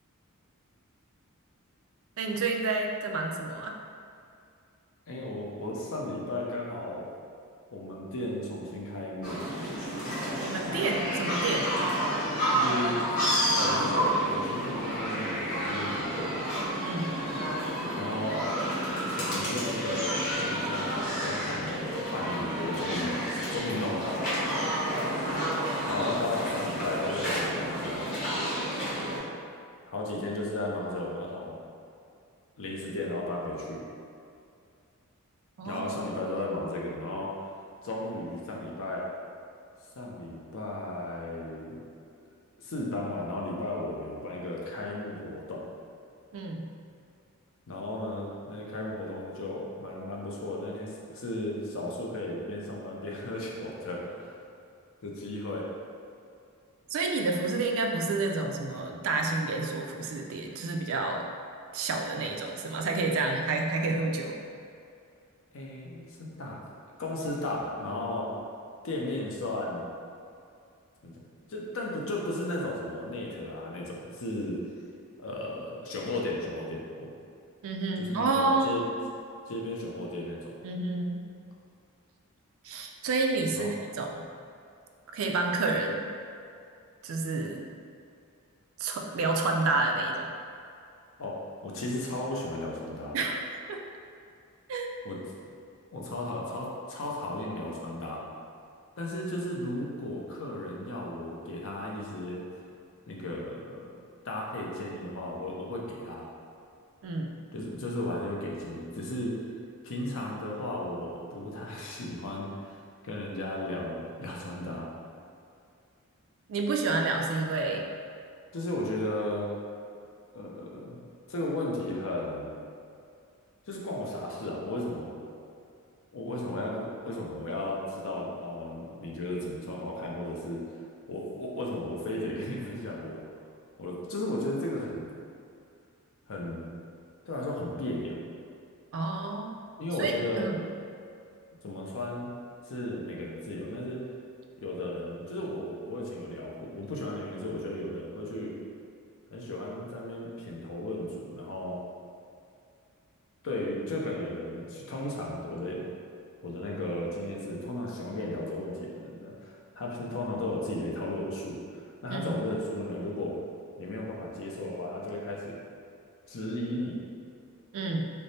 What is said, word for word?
那你最近在在忙什么啊？你们店什么店？就是手机的手机壳跟那个网页壳的店，然后我们是那个呃板的国际经贸商，然后它厂牌都是好几天就是在忙着我们从零食店然后搬回去，然后上礼拜都在忙这个，然后终于上礼拜上礼拜四当晚，然后礼拜五有办一个开幕活动，嗯，然后呢，那个开幕活动就蛮蛮不错的，那天是少数可以边上班边喝酒的的机会。所以你的服饰店应该不是那种什么大型连锁服饰店，就是比较小的那种，是吗？才可以这样，还还可以喝酒。诶，是大的公司大，然后店面算，就但不就不是那种什么 net 啊那种，是呃熊肉店熊肉店，嗯哼，就是那种哦，街街边熊肉店那种。嗯哼，所以你是那种可以帮客人就是穿聊穿搭的那种。哦，我其实超不喜欢聊穿搭的，我我超讨超超讨厌聊穿搭，但是就是如果客人要我给他一些那个搭配建议的话，我我会给他，嗯，就是就是我还是会给建议，只是平常的话我不太喜欢跟人家聊聊穿搭，你不喜欢聊是因为，就是我觉得呃这个问题很就是关我啥事啊？我为什么我为什么要为什么我要知道哦？你觉得怎么穿好看，或者是我我为什么我非得跟你分享我我就是我觉得这个很很对我来说很别扭，哦，因为我觉所以，嗯得怎么穿是每个人自由，但是有的人就是我我以前有聊过，我不喜欢的原因是我觉得有的人会去很喜欢在那边品头论足，然后对，就可能通常我的我的那个经验是，通常喜欢跟你聊这个问题的人呢，他通常都有自己的一套论述。那他这种论述呢，如果你没有办法接受的话，他就会开始质疑你，嗯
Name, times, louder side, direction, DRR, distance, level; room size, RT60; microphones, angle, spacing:
voice 1, 2.2-3.8 10.4-11.7 16.8-17.2 35.6-36.0 46.3-46.7 56.9-61.3 61.7-64.4 77.6-78.9 80.6-81.2 82.6-84.3 85.1-86.1 87.0-87.7 88.8-90.3 93.1-93.4 93.7-93.8 94.7-94.9 107.0-107.3 116.5-117.8 138.9-139.6 140.0-140.6 162.1-162.4 167.7-168.1, right 3 dB, 65° right, 2 dB, 0.4 m, -29 dB
voice 2, 5.1-7.1 7.7-9.4 12.5-13.0 13.5-16.5 17.9-18.3 19.1-24.3 25.9-28.1 29.9-31.6 32.6-33.8 35.6-37.3 37.8-39.0 40.0-41.8 42.6-45.6 47.7-54.4 55.0-55.7 65.5-66.6 67.0-68.3 68.8-69.9 71.0-71.2 71.5-74.6 75.2-77.1 78.0-78.8 79.5-80.5 83.5-83.7 91.2-91.4 91.6-93.2 95.0-95.5 95.9-98.2 99.0-102.4 103.1-104.0 104.2-106.3 107.5-109.4 109.8-112.8 113.0-114.9 118.5-119.5 120.3-121.0 121.3-122.5 123.7-125.2 126.1-130.6 131.1-133.2 133.8-135.1 136.3-136.7 137.3-138.2 139.8-140.5 141.6-142.3 142.6-144.0 144.6-148.5 149.3-151.8 153.4-155.8 156.4-163.4 163.8-165.6 166.3-167.0, left 1 dB, 65° left, -2 dB, 0.6 m, -35 dB
sound 1, 9.2-29.2, equal, 40° left, 1.0 m, -30 dB
3.3 x 2.0 x 4.0 m, 2.4 s
head